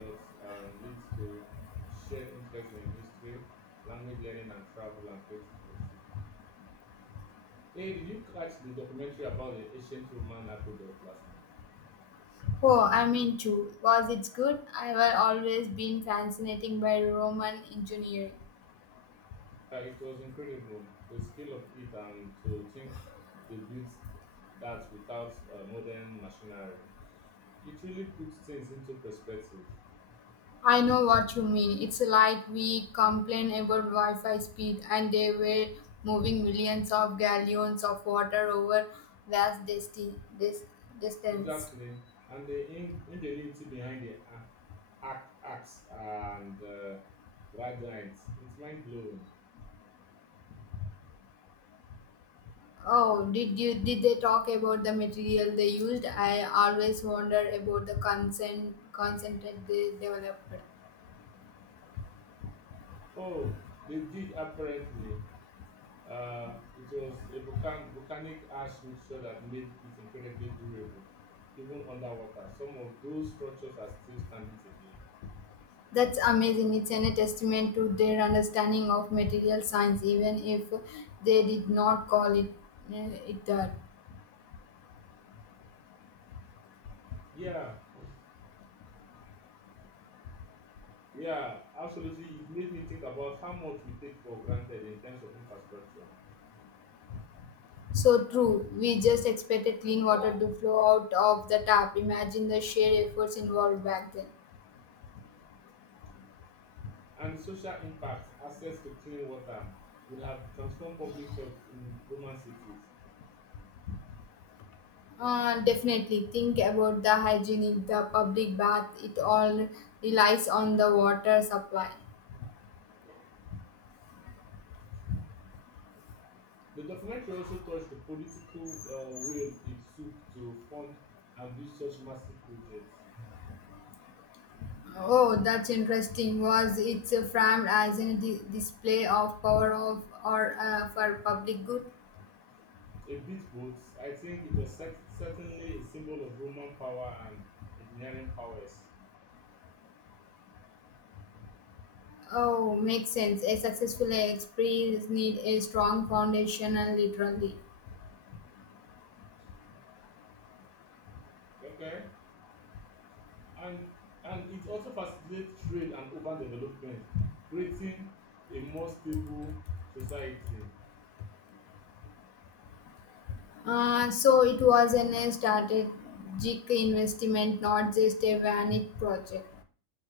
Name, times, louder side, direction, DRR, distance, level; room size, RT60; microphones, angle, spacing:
voice 1, 0.0-1.4 1.9-3.4 3.8-5.4 5.7-6.0 7.7-11.4 19.7-22.9 23.5-23.9 24.5-26.8 27.6-29.7 41.3-42.0 42.3-44.4 45.0-47.0 47.5-49.3 63.1-63.6 63.8-65.2 66.0-71.0 71.5-75.0 87.3-88.2 91.1-96.1 107.2-109.7 110.1-112.8 123.0-123.3 126.7-131.0 131.3-132.9 133.2-133.3 143.0-147.4 147.8-148.8 161.6-162.1 163.6-163.9 164.2-167.1 167.5-168.1 168.5-169.5 169.9-170.7 178.7-178.8, left 1 dB, 5° right, -3 dB, 1.0 m, -43 dB
voice 2, 12.6-18.3 30.6-35.7 36.0-38.8 39.3-40.1 40.4-40.5 41.0-41.5 52.8-58.7 59.0-59.4 59.7-60.3 75.9-80.8 81.2-82.5 82.9-83.7 97.9-104.0 115.2-119.7 120.0-121.9 135.0-140.0 140.2-141.8 152.3-157.5 167.1-167.2 173.7-175.9 176.3-179.4, left 7 dB, 85° left, 7 dB, 1.0 m, -27 dB
6.4 x 2.7 x 3.1 m, 0.43 s
omnidirectional pair, 1.4 m